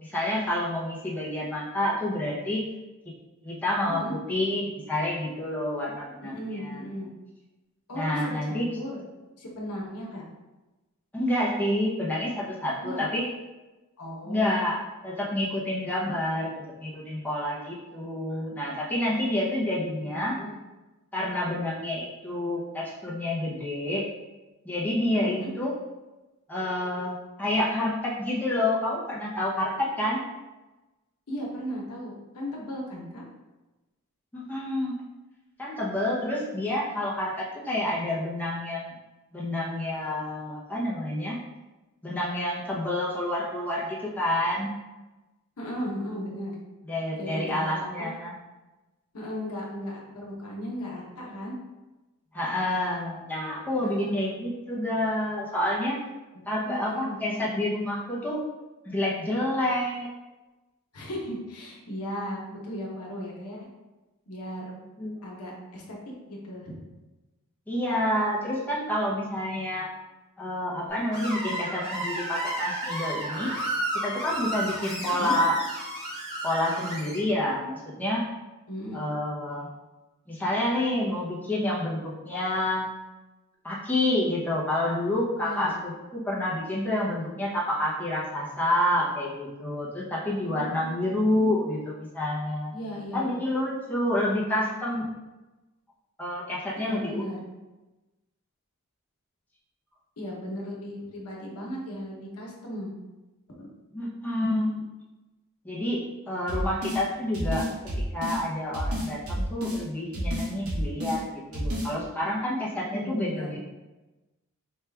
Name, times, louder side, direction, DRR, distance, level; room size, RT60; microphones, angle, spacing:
voice 1, 0.0-2.7 3.4-6.8 7.9-8.7 11.1-13.3 14.2-20.4 21.1-24.1 24.6-25.8 26.5-30.2 34.3-35.0 35.6-38.9 39.3-41.4 42.0-44.8 46.8-48.4 52.3-56.0 56.5-58.4 58.8-60.1 65.0-65.2 67.7-69.9 70.4-73.5 73.9-75.6 76.4-78.3 78.9-79.7 80.3-82.8 83.6-92.7 93.1-95.0 96.2-97.2 103.9-104.8 105.6-107.7 108.1-113.6, left 1 dB, 5° left, -6 dB, 0.7 m, -28 dB
voice 2, 6.2-7.1 7.9-9.0 9.4-10.2 12.6-13.1 14.0-14.6 19.9-20.6 25.1-25.5 31.3-33.2 45.6-46.6 47.2-48.1 49.1-51.5 53.8-54.3 56.5-57.5 60.9-63.7 64.3-64.8 65.2-66.0 66.3-66.8 75.0-75.3 78.7-79.2 85.4-85.7 90.2-91.5 92.7-93.3 96.8-97.4 100.2-102.9 103.6-103.7 112.7-113.6, equal, 80° left, -2 dB, 1.0 m, -36 dB
Screech, 71.1-77.2, right 1 dB, 30° right, 1.3 m, -32 dB
sound 1, 106.5-107.0 107.3-108.4 108.7-109.8 110.1-111.2 111.5-111.9, equal, 70° right, 1.3 m, -30 dB
4.4 x 2.4 x 3.3 m, 1.1 s
head